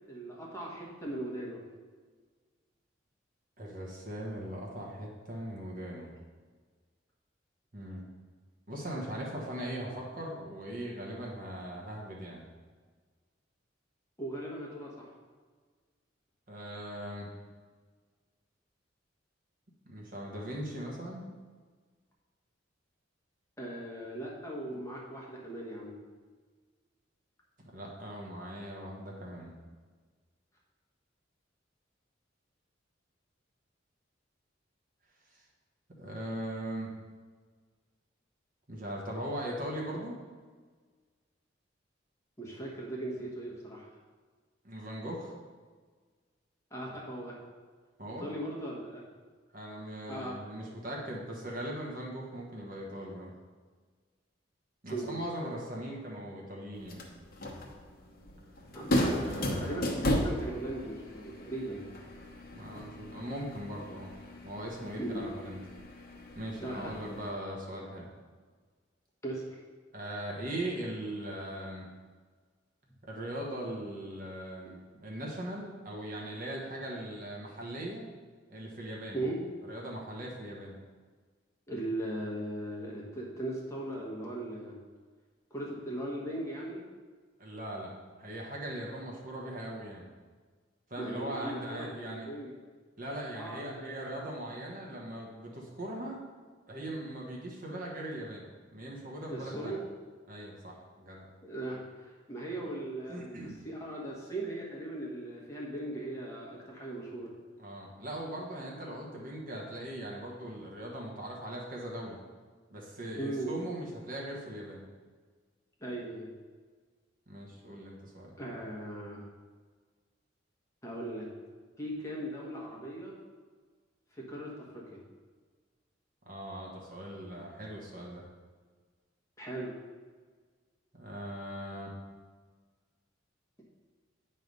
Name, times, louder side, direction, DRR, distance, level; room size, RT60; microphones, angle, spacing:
voice 1, 0.1-1.6 14.2-15.1 23.6-25.9 42.4-43.9 46.7-47.4 48.2-49.0 50.1-50.3 50.6-50.7 54.9-55.2 58.7-61.9 65.0-65.2 66.6-66.9 69.2-69.6 79.1-79.4 81.7-84.8 85.5-86.8 91.0-92.5 93.4-94.1 99.3-99.8 101.4-107.3 113.1-113.7 115.8-116.3 118.4-119.2 120.8-121.3 121.8-123.2 124.1-125.0 129.4-129.7, right 1 dB, 15° left, -4 dB, 1.2 m, -38 dB
voice 2, 3.6-6.1 7.7-8.0 8.7-12.4 16.5-17.3 19.8-21.3 27.6-29.5 35.3-35.4 36.0-36.9 38.7-40.1 44.6-45.3 48.0-48.3 49.5-53.3 54.8-57.0 59.0-59.9 62.5-64.1 64.4-65.6 66.3-68.1 69.9-71.9 73.1-78.1 78.5-79.2 79.6-80.7 87.4-87.9 88.2-90.1 90.9-92.3 93.0-96.2 96.7-98.4 98.7-99.8 100.3-101.3 103.1-103.6 107.6-112.2 112.7-114.8 117.3-118.3 126.2-128.2 130.9-131.9, right 1 dB, 45° right, -2 dB, 1.3 m, -40 dB
sound 1, 56.7-67.3, left 1 dB, 50° left, 1.0 m, -35 dB
9.0 x 3.3 x 5.3 m, 1.5 s
head